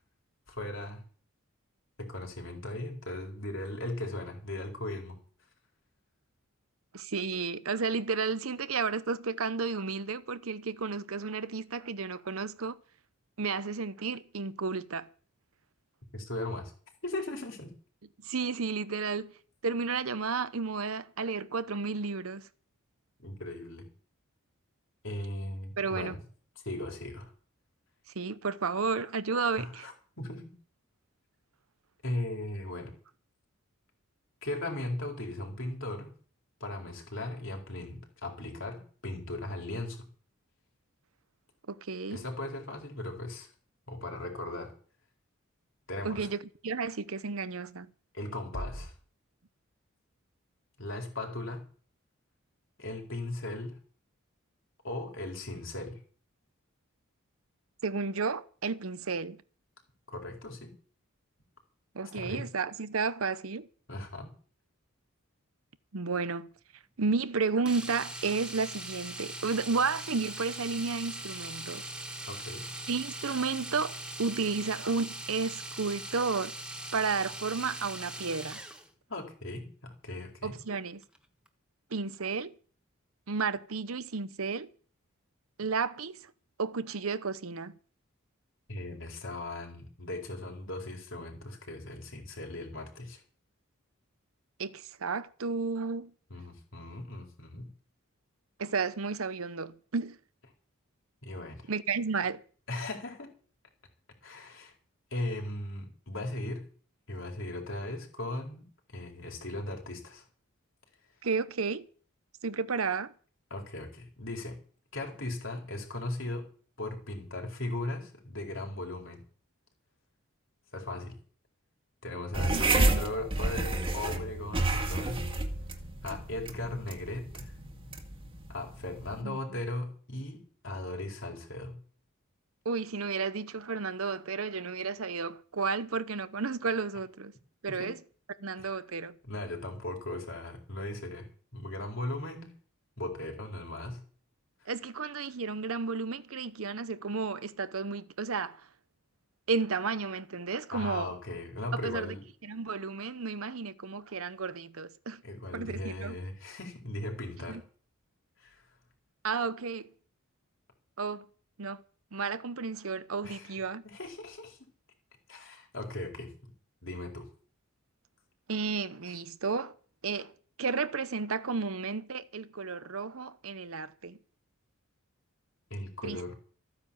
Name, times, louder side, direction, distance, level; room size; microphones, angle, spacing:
voice 1, 0.5-1.0 2.0-5.2 16.1-16.7 17.0-17.7 23.2-23.9 25.0-26.2 26.6-27.3 29.6-30.5 32.0-32.9 34.4-36.2 36.6-40.1 42.1-43.5 43.9-44.7 45.9-46.3 48.1-48.9 50.8-51.7 52.8-53.8 54.8-56.0 60.1-60.7 62.1-62.4 63.9-64.3 72.3-72.7 79.1-80.6 88.7-93.2 96.3-97.7 101.2-101.6 102.7-103.3 104.2-104.7 105.1-106.7 107.1-108.6 108.9-110.2 113.5-114.6 114.9-116.5 116.8-119.2 120.7-121.2 122.0-125.2 126.0-127.5 128.5-131.8 137.7-137.9 138.6-138.8 139.2-142.5 143.0-144.0 150.7-152.2 155.2-157.6 158.4-158.5 163.2-163.6 163.8-164.6 165.3-166.3 166.8-167.3 175.7-176.3, left 2 dB, 60° left, 4.3 m, -38 dB
voice 2, 6.9-12.8 13.4-15.1 18.2-19.3 19.6-22.4 25.8-26.1 28.2-29.8 41.7-42.2 46.0-47.9 57.8-59.4 61.9-63.7 65.9-66.5 67.0-71.8 72.9-76.5 76.9-78.6 80.4-81.0 81.9-82.5 83.3-84.7 85.6-86.2 86.6-87.8 94.6-96.1 98.6-100.2 101.7-102.4 111.2-111.9 112.4-113.1 122.5-123.1 129.2-129.4 132.6-137.3 137.6-138.0 138.4-139.1 144.7-148.6 149.5-151.1 151.8-152.1 152.4-155.2 155.5-156.2 157.5-157.6 159.2-159.9 161.0-161.3 161.6-161.8 162.1-163.8 168.5-169.7 170.0-170.3 170.6-174.2 176.0-176.3, right 4 dB, 80° right, 0.9 m, -32 dB
Domestic sounds home sounds, 67.7-78.9 81.0-81.2 81.5-81.6, right 1 dB, 5° right, 1.5 m, -41 dB
Fingers on Tire Spokes stopping tire, 122.3-129.2, right 2 dB, 25° right, 2.0 m, -31 dB
15.0 x 9.7 x 7.1 m
head